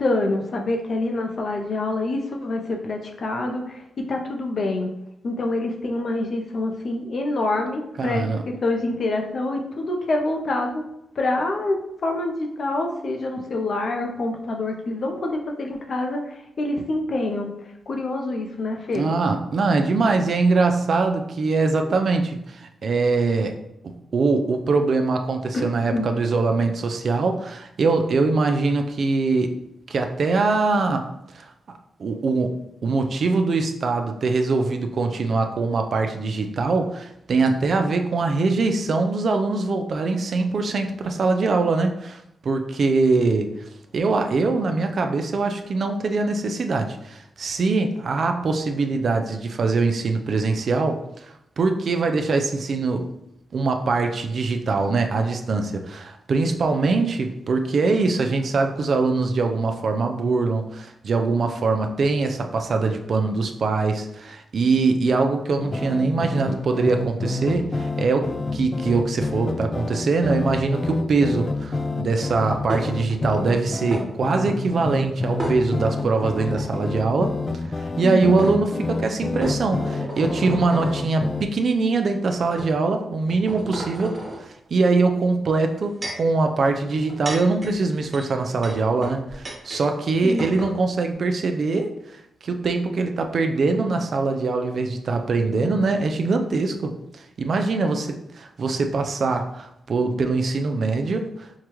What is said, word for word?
espontâneo, saber que ali na sala de aula isso vai ser praticado e tá tudo bem. Então eles têm uma rejeição assim enorme para essa questão de interação e tudo que é voltado para forma digital, seja no celular, computador, que eles vão poder fazer em casa, eles se empenham. Curioso isso, né, Fê? Ah, não, é demais. E é engraçado que é exatamente... É... O, o problema aconteceu na época do isolamento social. Eu, eu imagino que, que até a, o, o motivo do Estado ter resolvido continuar com uma parte digital tem até a ver com a rejeição dos alunos voltarem cem por cento para a sala de aula, né? Porque eu, eu, na minha cabeça, eu acho que não teria necessidade. Se há possibilidades de fazer o ensino presencial, por que vai deixar esse ensino... uma parte digital, né, à distância? Principalmente porque é isso, a gente sabe que os alunos de alguma forma burlam, de alguma forma tem essa passada de pano dos pais, e, e algo que eu não tinha nem imaginado que poderia acontecer é o que, que, o que você falou que está acontecendo. Eu imagino que o peso dessa parte digital deve ser quase equivalente ao peso das provas dentro da sala de aula. E aí o aluno fica com essa impressão. Eu tiro uma notinha pequenininha dentro da sala de aula, o mínimo possível, e aí eu completo com a parte digital. Eu não preciso me esforçar na sala de aula, né? Só que ele não consegue perceber que o tempo que ele está perdendo na sala de aula, em vez de estar tá aprendendo, né, é gigantesco. Imagina você, você passar por, pelo ensino médio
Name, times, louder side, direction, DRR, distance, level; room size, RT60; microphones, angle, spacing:
voice 1, 0.0-4.9 5.2-10.8 11.2-11.8 12.0-19.1 21.8-22.0 25.5-26.1 78.0-78.4 90.2-90.5, left 2 dB, 60° left, 2 dB, 0.6 m, -26 dB
voice 2, 8.0-8.4 18.9-23.6 23.8-29.6 29.9-31.1 31.4-31.5 32.0-32.5 32.8-43.5 43.9-53.1 53.5-77.3 77.7-91.9 92.4-101.3, right 3 dB, 60° right, 5 dB, 0.4 m, -23 dB
sound 1, 65.6-81.4, left 2 dB, 30° left, 0.3 m, -28 dB
dish - ceramic cup sounds, 72.7-73.2 73.9-74.0 75.4-76.1 76.5-76.7 77.9-78.0 78.4-78.6 79.4-81.0 81.8-81.9 82.6-82.7 83.2-84.4 85.5-86.3 86.9-89.9 90.1-90.2 90.4-90.7, right 1 dB, 35° right, 1.2 m, -33 dB
4.6 x 2.3 x 3.0 m, 0.82 s
cardioid pair, 80°, 0 cm